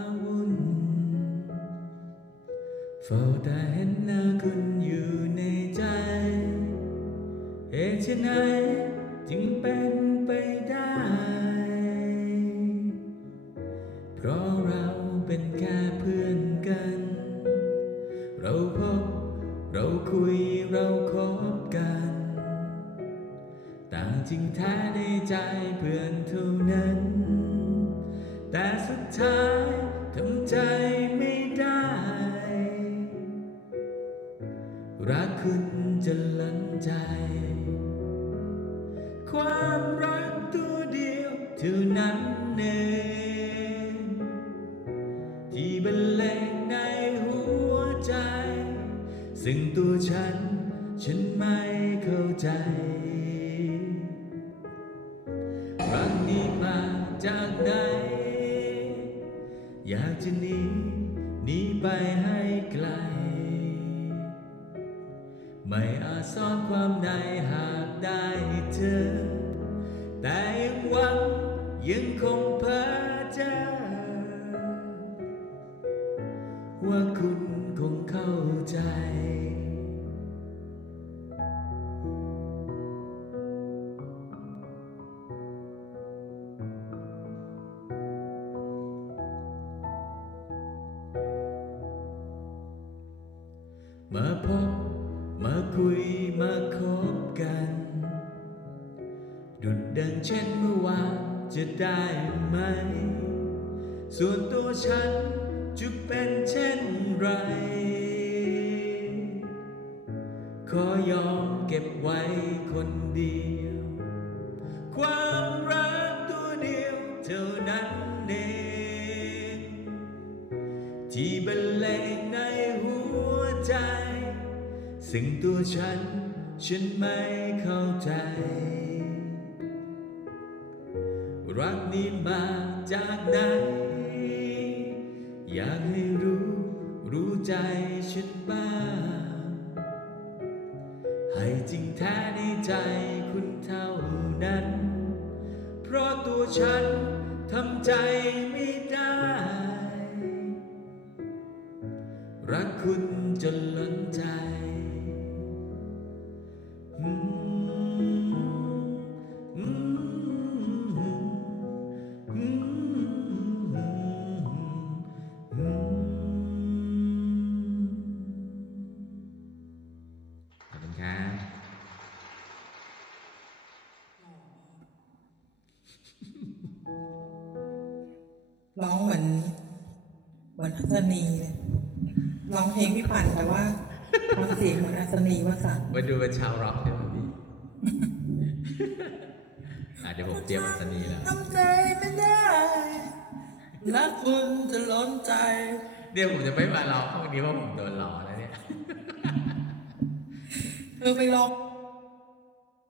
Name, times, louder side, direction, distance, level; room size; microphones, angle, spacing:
voice 1, 0.0-169.9 170.7-171.4 175.9-176.0 176.3-176.5 176.9-178.1 184.1-184.6 185.9-187.3 188.6-189.1 189.7-191.3 193.6-193.7 196.1-199.3, left 3 dB, 75° left, 1.0 m, -30 dB
sound 1, 55.8-59.9, left 1 dB, 55° left, 1.7 m, -35 dB
voice 2, 170.5-174.8 176.6-177.2, left 1 dB, 30° left, 4.7 m, -50 dB
voice 3, 178.8-179.8 180.6-184.1 184.4-187.4 187.7-188.9 189.6-196.1 196.6-196.8 198.7-198.8 199.2-201.5, right 5 dB, 70° right, 0.5 m, -27 dB
14.0 x 12.5 x 8.3 m
wide cardioid pair, 40°, 18 cm